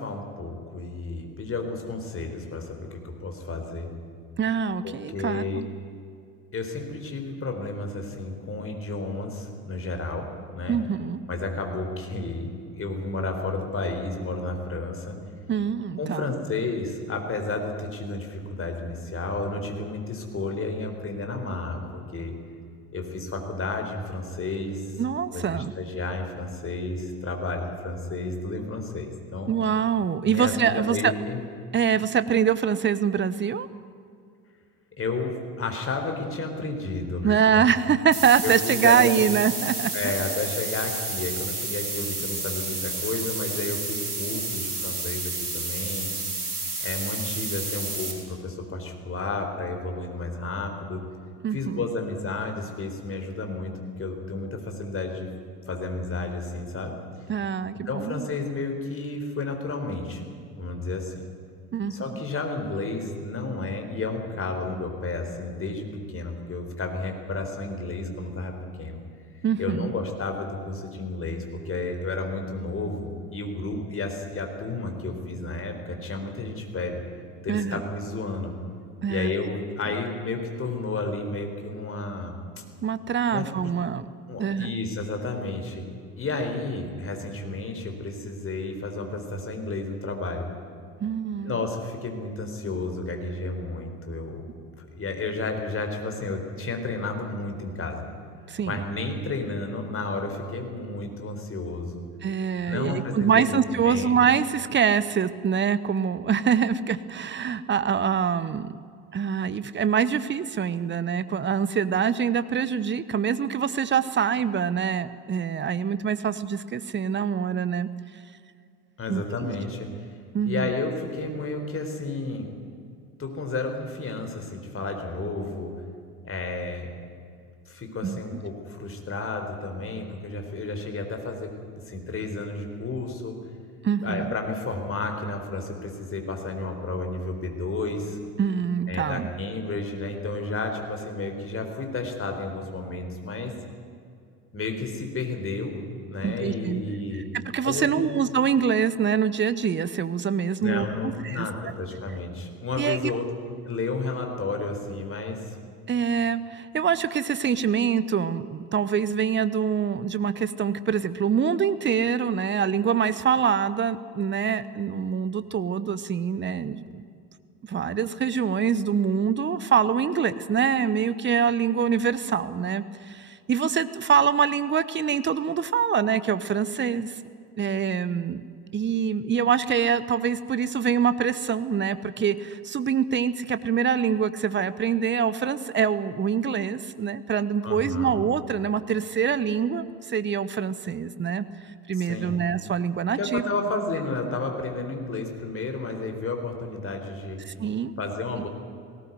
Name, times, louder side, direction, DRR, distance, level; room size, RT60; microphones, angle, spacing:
voice 1, 0.0-3.9 4.8-5.6 6.5-10.3 10.5-10.8 11.3-12.5 12.8-15.2 16.0-22.3 22.9-24.8 25.3-29.5 30.2-31.4 35.0-37.6 38.4-39.2 39.9-46.1 46.8-51.0 51.5-55.3 55.7-57.0 57.9-60.2 60.5-61.3 61.9-69.0 69.6-77.0 77.4-78.5 79.1-82.3 83.3-83.4 84.3-85.9 86.2-90.5 91.4-94.4 94.8-98.1 98.6-102.0 102.7-104.2 119.0-119.9 120.4-122.5 123.2-125.7 126.2-126.9 127.7-131.5 131.9-133.3 134.0-138.2 138.9-143.5 144.5-145.8 146.0-147.2 147.6-148.1 150.6-153.3 153.6-155.5 187.6-188.1 191.9-192.3 193.1-197.4 198.0-198.5, left 3 dB, 30° left, 4 dB, 4.2 m, -31 dB
voice 2, 4.4-5.7 10.7-11.2 15.5-16.2 25.0-25.7 29.5-31.1 31.7-33.7 37.2-40.1 51.4-51.8 57.3-58.3 61.7-62.2 69.4-69.9 77.5-77.8 79.0-79.3 79.9-80.0 82.8-84.1 84.4-84.7 91.0-91.6 98.5-98.8 102.2-108.8 109.1-117.9 119.1-119.5 120.3-120.7 128.0-128.2 133.8-134.3 138.4-139.3 146.2-146.8 147.5-151.5 152.8-153.1 155.9-167.0 167.7-177.2 177.6-178.4 178.7-191.4 191.9-193.4 197.4-197.9, right 7 dB, 25° right, 15 dB, 1.0 m, -25 dB
sound 1, 38.1-48.1, right 3 dB, 90° right, 4.1 m, -31 dB
18.5 x 18.0 x 9.5 m, 2.4 s
figure-of-eight pair, 70°, 45 cm